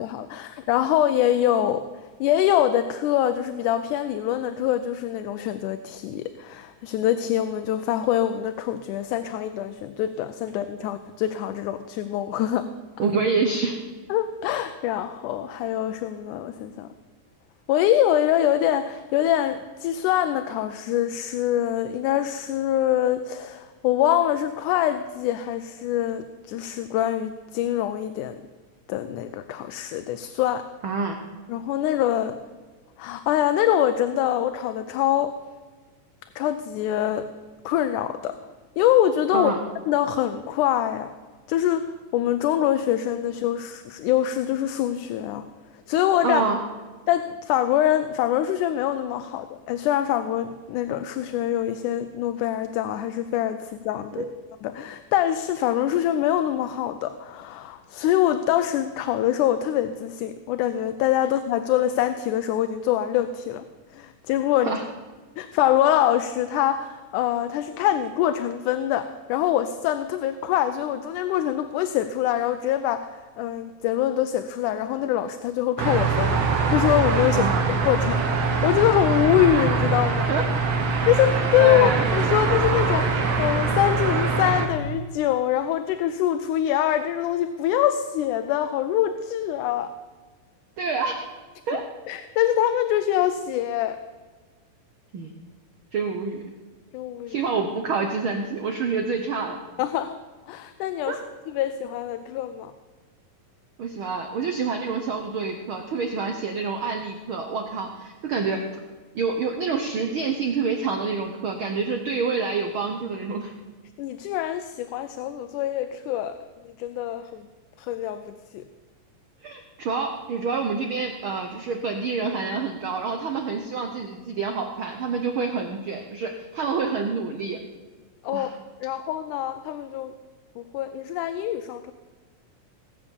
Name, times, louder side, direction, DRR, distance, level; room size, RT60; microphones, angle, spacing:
voice 1, 0.0-1.8 2.2-12.7 14.1-16.9 17.7-28.4 28.9-30.7 31.5-32.4 33.0-35.4 36.4-37.3 37.7-38.4 38.8-39.5 39.9-41.1 41.5-41.9 42.1-45.4 45.9-46.4 47.1-54.2 54.6-63.6 63.9-64.8 65.4-78.3 78.6-80.3 81.1-83.1 83.4-89.9 91.7-91.8 92.1-94.0 96.9-97.4 99.8-100.2 100.5-101.2 101.5-102.7 114.0-116.4 116.8-117.5 117.8-118.6 128.2-128.5 128.8-130.2 130.6-131.9, left 11 dB, 80° left, 9 dB, 2.0 m, -24 dB
voice 2, 13.0-13.8 30.8-31.2 39.3-39.6 46.2-46.6 54.2-54.3 64.6-64.8 77.3-77.6 80.3-80.5 81.6-82.0 90.8-91.2 91.7-91.8 95.1-95.3 95.9-96.4 97.3-99.6 101.1-101.2 103.8-108.6 109.1-113.5 119.4-127.6 128.3-128.5, right 5 dB, 75° right, 5 dB, 1.2 m, -27 dB
sound 1, 75.8-84.7, right 4 dB, 55° right, 2.3 m, -23 dB
18.5 x 8.5 x 7.1 m, 1.4 s
omnidirectional pair, 3.8 m